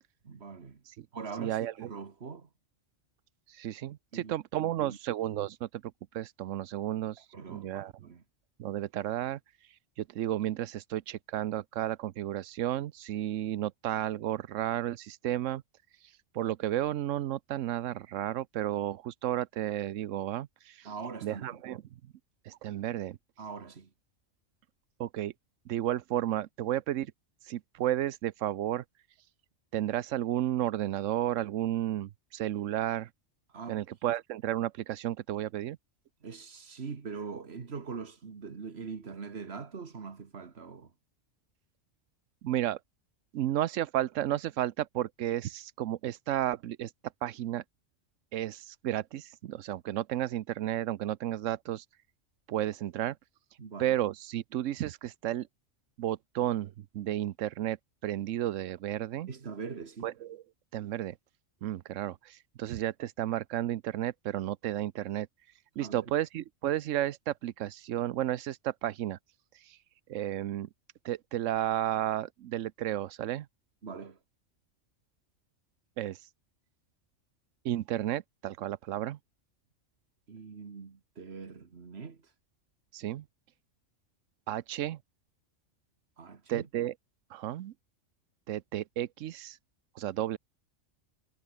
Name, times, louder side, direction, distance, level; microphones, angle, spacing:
voice 1, 0.2-0.8 1.1-2.5 4.1-4.3 4.6-5.0 7.3-8.2 20.9-21.6 23.4-23.9 33.5-33.8 36.2-40.9 53.6-54.0 59.3-60.1 65.8-66.1 73.8-74.2 80.3-82.3 86.2-86.7, right 5 dB, 55° right, 1.9 m, -42 dB
voice 2, 1.4-1.9 3.5-7.9 8.6-15.6 16.0-20.9 21.2-21.8 22.4-23.2 25.0-25.3 25.7-27.1 27.4-28.8 29.7-33.1 33.7-35.8 42.4-42.8 43.3-46.9 47.2-47.6 48.3-51.8 52.5-53.2 53.8-55.5 56.0-57.8 58.0-59.3 60.0-60.4 60.7-61.1 61.6-65.3 65.8-69.2 69.5-69.8 70.1-70.7 71.0-73.5 76.0-76.3 77.6-79.2 82.9-83.2 84.5-85.0 86.5-86.9 87.3-87.7 88.5-89.6 89.9-90.4, right 12 dB, 90° right, 1.0 m, -33 dB
omnidirectional pair, 1.3 m